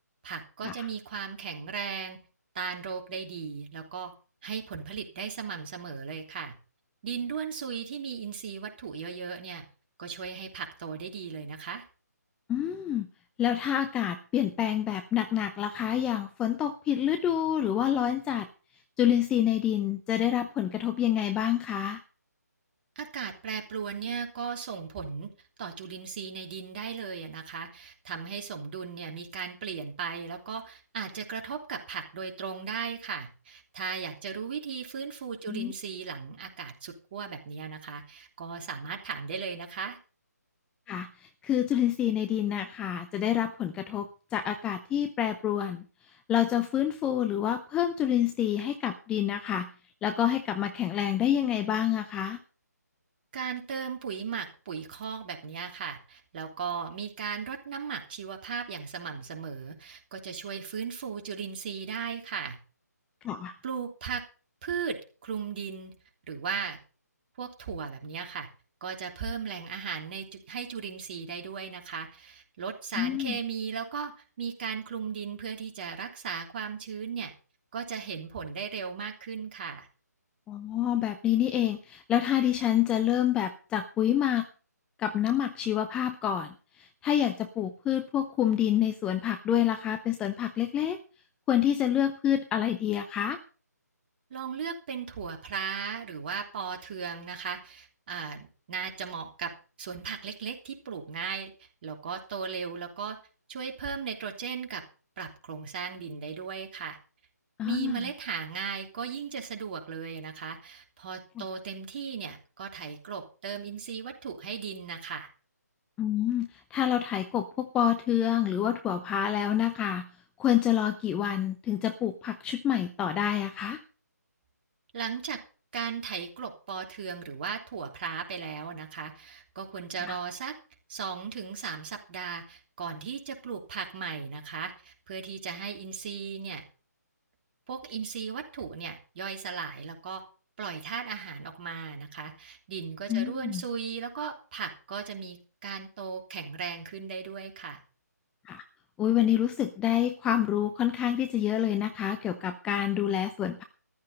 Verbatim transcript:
ผักก็จะมีค่ะความแข็งแรงต้านโรคได้ดีแล้วก็ให้ผลผลิตได้สม่ำเสมอเลยค่ะดินด้วนซุยที่มีอินทรีย์วัตถุเยอะๆเนี่ยก็ช่วยให้ผักโตได้ดีเลยนะคะ อืมแล้วถ้าอากาศเปลี่ยนแปลงแบบหนักๆล่ะคะอย่างฝนตกผิดฤดูหรือว่าร้อนจัดจุลินทรีย์ในดินจะได้รับผลกระทบยังไงบ้างคะอากาศแปรปรวนเนี่ยก็ส่งผลต่อจุลินทรีย์ในดินได้เลยอะนะคะทำให้สมดุลเนี่ยมีการเปลี่ยนไปแล้วก็อาจจะกระทบกับผักโดยตรงได้ค่ะถ้าอยากจะรู้วิธีฟื้นฟูจุลินทอืมรีย์หลังอากาศสุดขั้วแบบนี้นะคะก็สามารถถามได้เลยนะคะ ค่ะคือจุลินทรีย์ในดินน่ะค่ะจะได้รับผลกระทบจากอากาศที่แปรปรวนเราจะฟื้นฟูหรือว่าเพิ่มจุลินทรีย์ให้กับดินน่ะค่ะแล้วก็ให้กลับมาแข็งแรงได้ยังไงบ้างอะคะการเติมปุ๋ยหมักปุ๋ยคอกแบบเนี้ยค่ะแล้วก็มีการรดน้ำหมักชีวภาพอย่างสม่ำเสมอก็จะช่วยฟื้นฟูจุลินทรีย์ได้ค่ะค่ะปลูกผักพืชคลุมดินหรือว่าพวกถั่วแบบเนี้ยค่ะก็จะเพิ่มแหล่งอาหารในจุให้จุลินทรีย์ได้ด้วยนะคะลดอืสารเคมมีแล้วก็มีการคลุมดินเพื่อที่จะรักษาความชื้นเนี่ยก็จะเห็นผลได้เร็วมากขึ้นค่ะ อ๋อแบบนี้นี่เองแล้วถ้าดิฉันจะเริ่มแบบจากปุ๋ยหมักกับน้ำหมักชีวภาพก่อนถ้าอยากจะปลูกพืชพวกคลุมดินในสวนผักด้วยล่ะคะเป็นสวนผักเล็กๆควรที่จะเลือกพืชอะไรดีอะคะลองเลือกเป็นถั่วพร้าหรือว่าปอเทืองนะคะอ่าน่าจะเหมาะกับสวนผักเล็กๆที่ปลูกง่ายแล้วก็โตเร็วแล้วก็ช่วยเพิ่มไนโตรเจนกับปรับโครงสร้างดินได้ด้วยค่ะอามีเมล็ดหาง่ายก็ยิ่งจะสะดวกเลยนะคะพอโตเต็มที่เนี่ยก็ไถกลบเติมอินทรีย์วัตถุให้ดินนะคะ อืมถ้าเราไถกบพวกปอเทืองหรือว่าถั่วพลัแล้วน่ะค่ะควรจะรอกี่วันถึงจะปลูกผักชุดใหม่ต่อได้อะคะหลังจากการไถกลบปอเทืองหรือว่าถั่วพร้าไปแล้วนะคะก็ควรจะรอค่ะสักสองถึงสามถึงสามสัปดาห์ก่อนที่จะปลูกผักใหม่นะคะเพื่อที่จะให้อินทรีย์เนี่ยพวกอินทรีย์วัตถุเนี่ยย่อยสลายแล้วก็ปล่อยธาตุอาหารออกมานะคะดินก็อืจะร่วนซุม ยแล้วก็ผักก็จะมีการโตแข็งแรงขึ้นได้ด้วยค่ะค่ะอุ๊ยวันนี้รู้สึกได้ความรู้ค่อนข้างที่จะเยอะเลยนะคะเกี่ยวกับการดูแลสวนผัก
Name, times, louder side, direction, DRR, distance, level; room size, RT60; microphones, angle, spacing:
voice 1, 0.2-2.2 2.5-4.1 4.4-6.5 7.0-9.6 10.0-11.9 22.9-25.3 25.6-40.0 53.3-62.6 63.6-64.2 64.6-65.0 65.2-65.9 66.3-66.8 67.4-68.5 68.8-74.1 74.4-77.3 77.7-79.9 94.3-99.5 99.8-101.5 101.8-103.2 103.5-104.8 105.2-107.0 107.6-115.3 124.9-125.4 125.7-130.5 130.9-136.6 137.7-140.2 140.6-145.4 145.6-147.8, right 6 dB, 35° right, 3 dB, 3.2 m, -36 dB
voice 2, 12.5-13.1 13.4-18.5 19.0-22.0 35.5-35.7 40.9-45.9 46.3-49.7 50.0-52.4 63.2-63.5 73.0-73.4 80.5-84.5 85.0-91.0 91.5-93.4 107.6-108.0 111.4-111.5 116.0-120.1 120.4-123.8 130.1-130.2 143.1-143.6 148.4-148.6 149.0-153.6, left 10 dB, 10° left, 8 dB, 0.7 m, -27 dB
14.5 x 13.0 x 4.2 m, 0.36 s
figure-of-eight pair, 145°, 9 cm